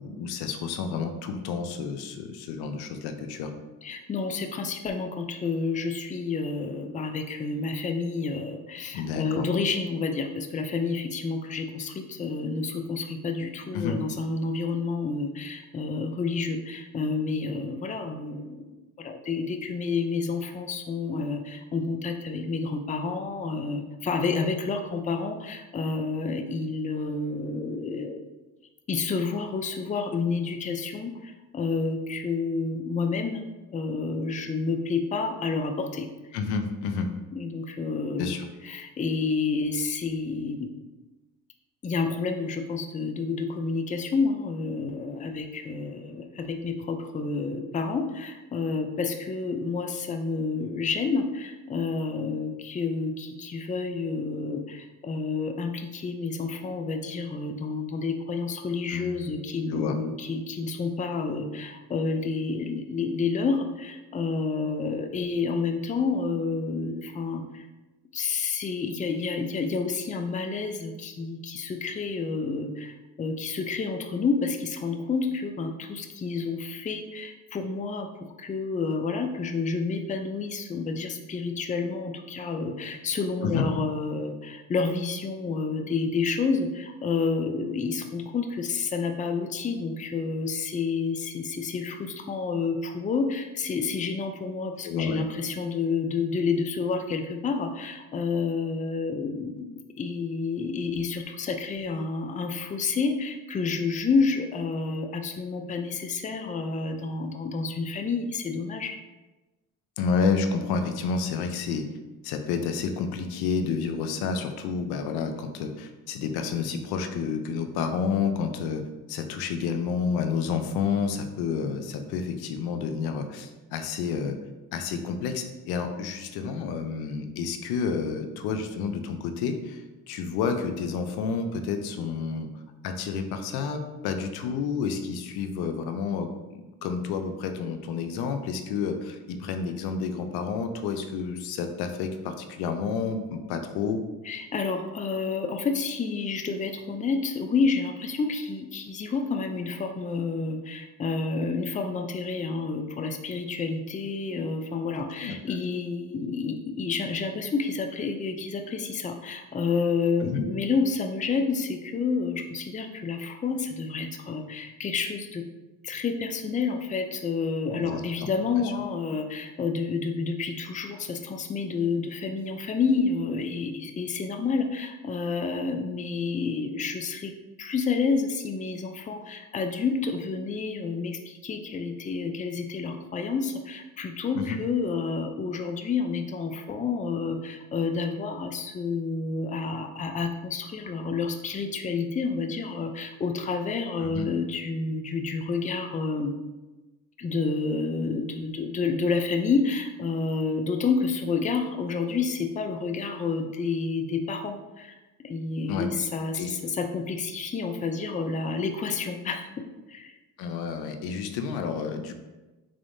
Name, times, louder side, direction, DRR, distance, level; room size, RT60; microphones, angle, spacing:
voice 1, 0.0-3.5 8.9-9.5 13.7-14.0 36.3-37.1 38.2-38.5 58.9-59.3 59.7-59.9 83.4-83.7 94.8-95.2 110.0-111.8 112.2-118.8 119.1-124.4 124.7-132.5 132.8-144.0 155.2-155.4 160.3-160.4 167.7-168.3 184.4-184.6 194.0-194.3 205.7-205.9 206.3-206.5 210.4-212.1, left 5 dB, 85° left, 6 dB, 0.5 m, -30 dB
voice 2, 3.8-28.2 28.9-33.4 33.7-36.1 37.3-38.3 38.6-40.7 41.8-67.7 68.1-109.0 144.2-165.4 165.8-177.3 177.6-196.3 197.2-205.0 205.2-210.2, left 4 dB, 20° left, 5 dB, 0.4 m, -29 dB
3.7 x 3.4 x 2.6 m, 1.1 s
supercardioid pair, 65°, 37 cm